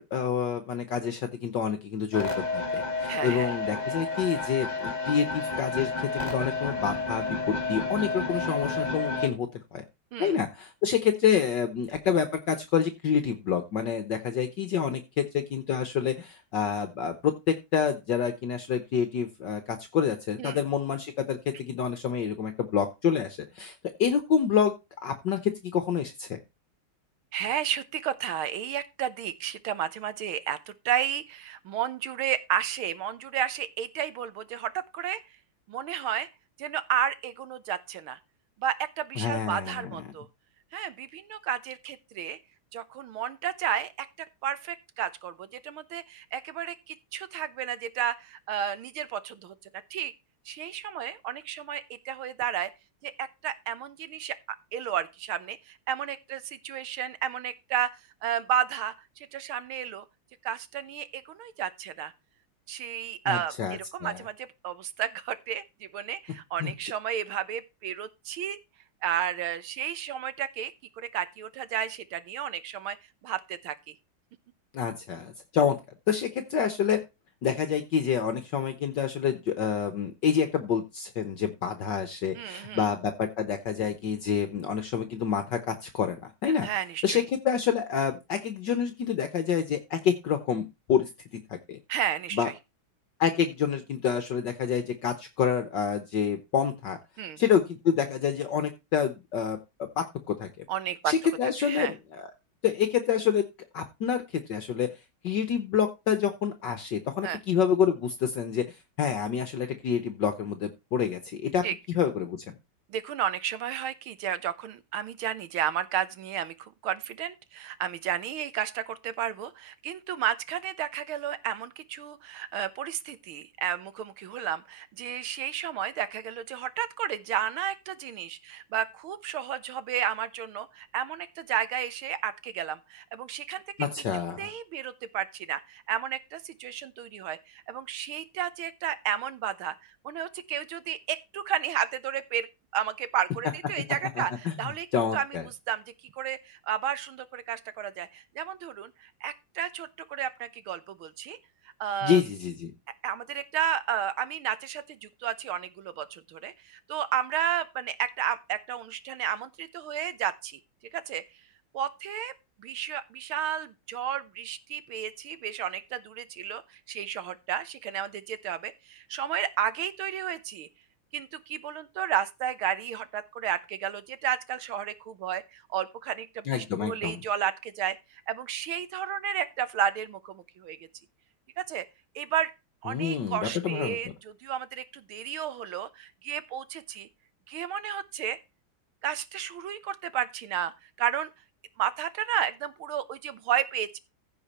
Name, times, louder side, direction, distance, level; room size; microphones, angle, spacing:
voice 1, 0.0-9.8 10.2-24.7 25.0-26.4 39.2-40.0 63.2-64.2 66.6-66.7 74.7-75.8 76.1-77.0 77.4-86.7 87.0-91.1 91.5-91.8 92.3-92.5 93.2-97.0 97.4-99.6 100.0-100.7 101.0-102.3 102.6-103.4 103.7-104.9 105.2-112.5 133.8-134.5 144.2-144.5 144.9-145.4 152.0-152.7 176.5-177.2 182.9-184.0, left 8 dB, 60° left, 1.5 m, -28 dB
sound 1, 2.1-9.3, left 3 dB, 20° left, 2.6 m, -31 dB
voice 2, 3.1-3.5 10.1-10.4 20.4-20.6 27.3-35.2 35.7-36.3 36.6-38.2 38.6-40.3 40.7-42.4 42.7-44.1 44.4-49.5 49.9-50.1 50.5-52.7 53.0-54.4 54.7-57.9 58.2-60.0 60.5-62.1 62.7-63.5 63.9-65.6 65.9-68.6 69.0-73.0 73.2-73.8 82.4-82.9 86.6-87.2 91.9-92.5 97.2-97.4 100.7-101.1 101.6-101.9 107.2-107.4 111.6-111.8 112.9-133.6 134.4-142.5 142.7-144.9 145.1-145.4 145.7-145.8 146.2-151.4 151.8-152.2 153.0-160.6 160.9-161.2 161.7-162.3 162.6-166.6 166.9-170.7 171.1-178.0 178.3-180.9 181.7-181.9 182.2-182.5 182.8-187.1 187.5-188.4 189.0-190.7 191.0-191.3 191.8-194.0, right 10 dB, 80° right, 1.9 m, -32 dB
15.0 x 5.3 x 4.2 m
omnidirectional pair, 2.3 m